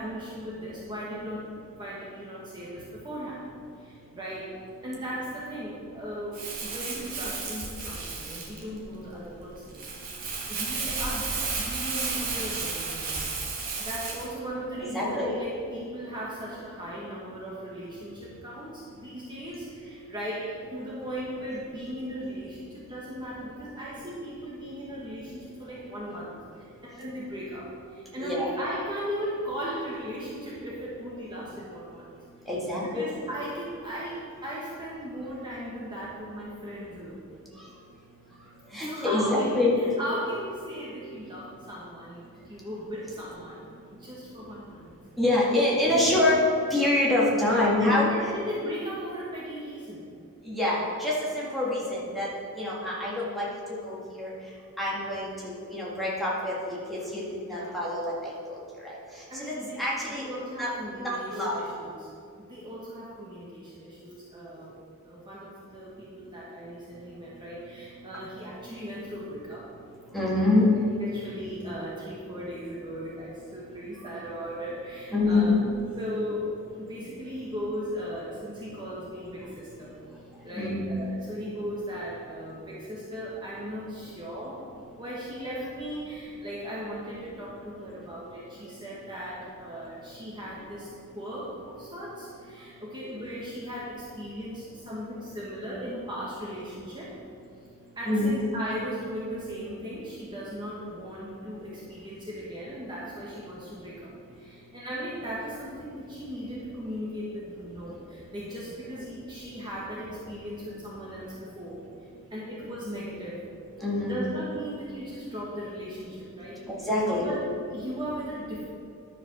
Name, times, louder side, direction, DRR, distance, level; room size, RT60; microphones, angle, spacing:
voice 1, 0.0-3.4 3.8-4.5 4.8-9.9 10.5-11.3 11.6-32.1 32.8-37.3 38.7-43.7 44.0-44.9 45.9-46.0 47.4-50.2 52.8-53.0 57.5-57.7 59.3-59.8 60.1-62.1 62.4-64.8 65.0-69.6 71.0-75.6 76.0-76.4 76.8-79.9 80.4-84.6 84.9-90.9 91.1-97.1 97.9-111.8 112.3-113.4 114.1-116.6 117.1-117.4 117.7-118.7, equal, 20° right, -7 dB, 1.4 m, -37 dB
Crumpling crinkling, 6.3-14.3, right 4 dB, 40° right, 1.6 m, -33 dB
voice 2, 14.8-15.3 28.2-28.5 32.4-33.3 37.6-37.7 38.7-39.8 45.2-48.3 50.4-52.3 52.5-53.5 53.8-54.3 54.8-60.3 60.6-61.6 70.1-70.7 74.0-74.3 75.1-75.6 80.5-80.9 98.0-98.4 113.8-114.3 116.6-117.3, left 2 dB, ahead, -7 dB, 1.9 m, -26 dB
11.0 x 5.2 x 6.0 m, 2.5 s
head